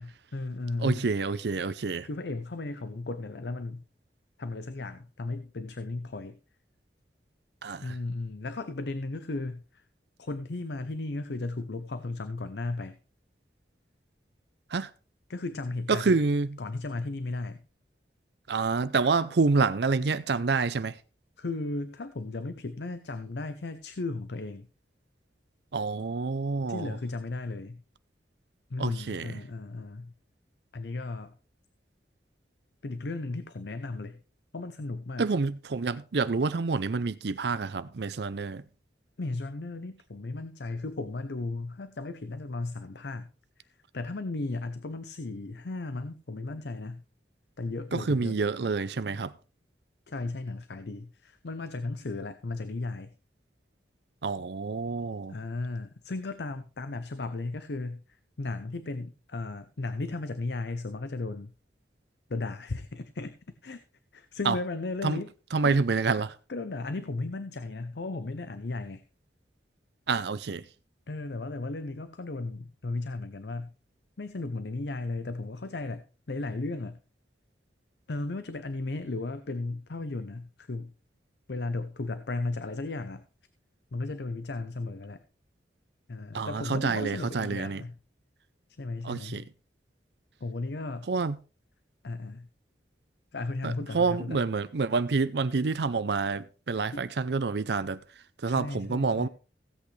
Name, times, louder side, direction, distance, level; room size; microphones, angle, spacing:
voice 1, 0.0-1.1 2.0-3.8 4.4-6.4 7.8-9.8 10.2-13.0 15.3-16.2 16.6-17.6 21.4-24.7 26.7-27.8 28.7-30.1 30.7-31.3 32.8-34.2 34.5-35.3 39.2-43.3 43.9-47.0 47.6-48.4 50.1-53.1 55.3-58.0 58.4-61.5 62.3-63.3 63.6-63.8 64.1-65.3 65.6-65.8 66.5-69.0 71.1-73.7 74.2-77.0 78.1-80.9 81.5-83.2 83.9-85.2 86.1-88.0 88.8-89.5 90.4-91.1 92.0-92.5 93.3-94.4 96.9-97.1 98.4-99.3, left 2 dB, 75° left, 0.7 m, -35 dB
voice 2, 0.8-2.1 7.6-7.9 14.7-14.9 15.9-16.6 18.5-20.9 25.7-26.9 28.8-29.4 35.2-38.6 47.9-49.3 54.2-55.3 64.5-64.6 65.0-65.2 65.5-66.3 70.1-70.6 86.3-87.8 89.0-89.4 91.1-91.4 93.6-98.0 98.4-99.3, right 4 dB, 75° right, 0.6 m, -28 dB
16.0 x 8.4 x 3.3 m
head